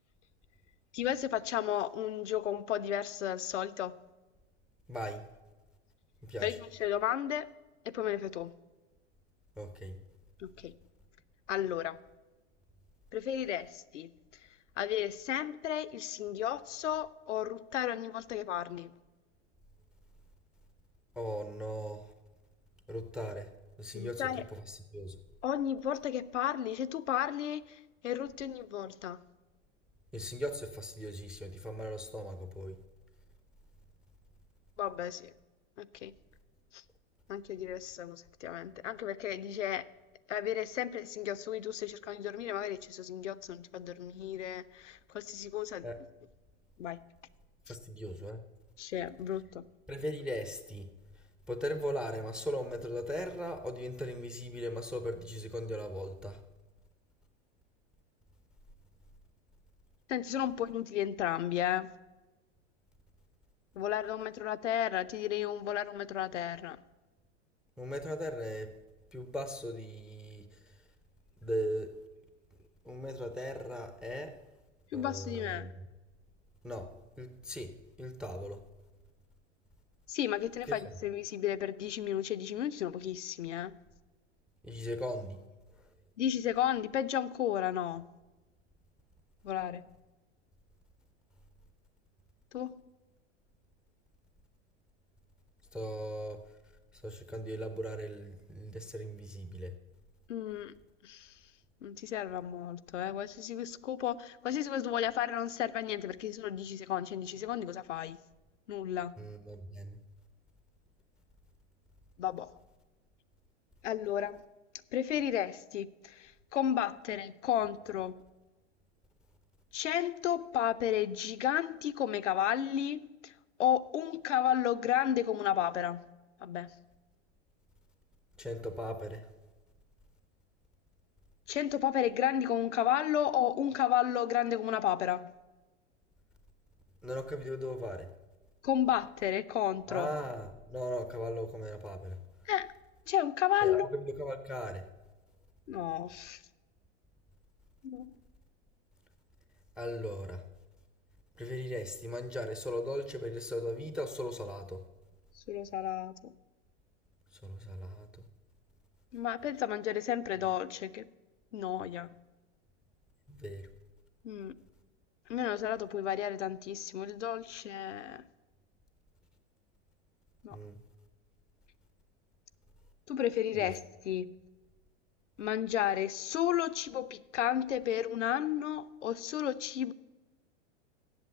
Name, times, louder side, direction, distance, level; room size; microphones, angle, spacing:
voice 1, 0.9-4.0 6.4-7.5 7.8-8.5 10.4-10.7 11.5-12.0 13.1-14.4 14.8-18.9 23.9-24.5 25.4-29.2 34.8-35.3 35.8-36.1 36.7-36.8 37.3-39.9 40.3-45.9 46.8-47.0 48.8-49.6 60.1-61.9 63.7-66.8 74.9-75.7 80.1-83.8 86.2-88.0 89.4-89.8 92.5-92.8 100.3-100.7 101.0-101.4 101.8-108.2 108.7-109.1 112.2-112.5 113.8-114.4 114.9-118.2 119.7-123.3 123.6-126.1 126.4-126.7 131.5-135.3 138.6-140.1 142.5-142.7 143.1-143.9 145.7-146.4 147.8-148.1 155.3-156.3 159.1-161.0 161.5-162.1 164.2-164.5 165.3-168.2 170.4-170.6 173.1-174.3 175.4-179.9, left 11 dB, 85° left, 0.6 m, -33 dB
voice 2, 4.9-5.3 6.2-6.6 9.6-10.0 21.2-22.1 22.9-23.5 23.8-25.2 30.1-32.8 45.8-46.0 47.7-48.4 49.9-50.9 51.1-56.4 67.8-68.8 69.1-70.8 71.4-72.0 72.6-74.4 74.9-75.9 76.6-78.6 80.7-80.8 84.6-85.4 85.8-85.9 95.7-96.6 96.9-99.7 109.2-110.0 128.4-129.3 137.0-138.1 139.9-142.2 143.6-144.9 149.8-150.4 151.3-154.8 157.3-158.2 163.3-163.7 170.5-170.8 173.6-173.7, equal, ahead, 0.3 m, -39 dB
8.0 x 7.3 x 8.0 m
hypercardioid pair, 120°, 35 cm